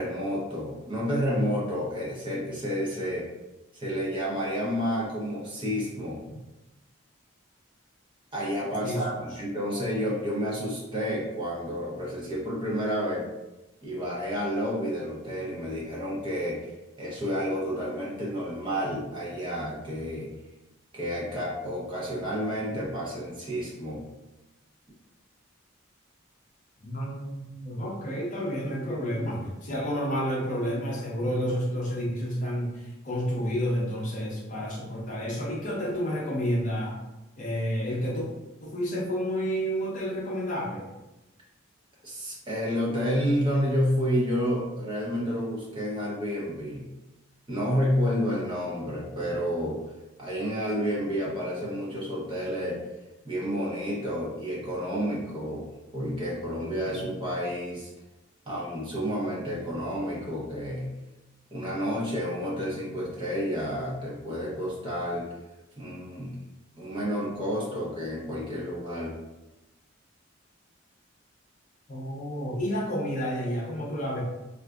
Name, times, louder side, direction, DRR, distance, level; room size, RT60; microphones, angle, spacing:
voice 1, 0.0-3.3 3.7-6.2 8.3-13.3 13.8-16.7 17.0-20.3 20.9-24.1 42.0-46.9 47.5-49.8 50.2-52.8 53.2-55.7 55.9-57.9 58.5-60.9 61.5-65.3 65.8-66.4 66.8-69.2, equal, 25° right, -5 dB, 0.7 m, -30 dB
voice 2, 26.8-37.0 37.4-38.2 38.6-40.9 71.9-74.2, equal, 40° left, -3 dB, 0.7 m, -30 dB
3.9 x 2.5 x 2.3 m, 1.0 s
head